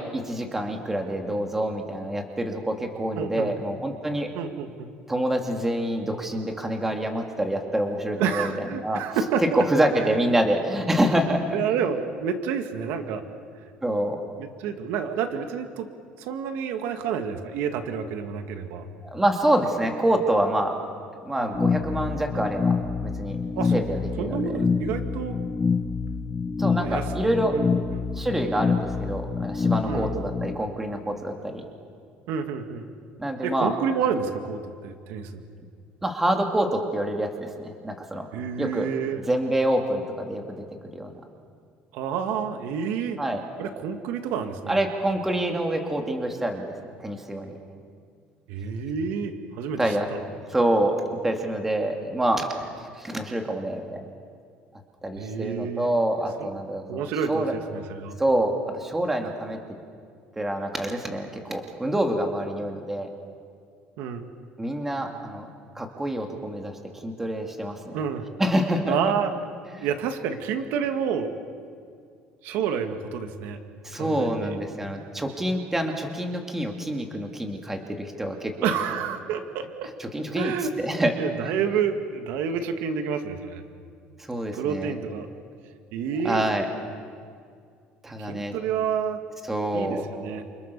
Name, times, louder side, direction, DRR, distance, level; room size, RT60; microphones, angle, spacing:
voice 1, 0.0-4.3 5.1-9.0 9.4-11.6 13.8-14.2 19.0-20.7 21.2-23.4 23.7-24.5 26.6-27.6 28.1-31.6 33.2-33.7 36.0-38.3 38.6-40.4 40.9-41.1 43.2-43.4 44.7-47.6 49.8-50.1 50.5-51.0 51.2-52.7 53.0-54.0 55.0-57.5 58.2-59.6 60.4-63.1 64.6-65.5 65.8-68.0 68.4-69.1 69.7-69.9 73.8-78.8 80.0-81.1 84.3-84.9 86.1-86.7 88.0-88.5 89.5-90.0, right 1 dB, 10° right, 3 dB, 2.6 m, -26 dB
voice 2, 3.2-3.5 4.3-4.9 8.2-9.6 11.5-13.2 14.4-15.9 16.2-18.9 21.4-21.5 23.6-23.7 24.2-25.4 26.8-27.0 27.5-28.1 29.9-30.1 32.3-32.9 33.4-35.4 38.3-39.3 41.9-43.2 43.6-44.8 48.5-50.2 55.2-55.9 56.4-56.5 56.9-58.1 64.0-64.3 67.9-68.3 68.9-69.3 69.8-71.3 72.4-73.6 73.9-74.6 78.6-79.9 80.3-80.7 81.2-83.6 84.5-85.3 85.9-86.4 88.2-89.2 89.7-90.4, right 7 dB, 80° right, 6 dB, 2.4 m, -29 dB
sound 1, 21.5-30.5, left 5 dB, 20° left, 1.0 m, -27 dB
29.5 x 28.5 x 7.0 m, 2.2 s
cardioid pair, 160°, 3 cm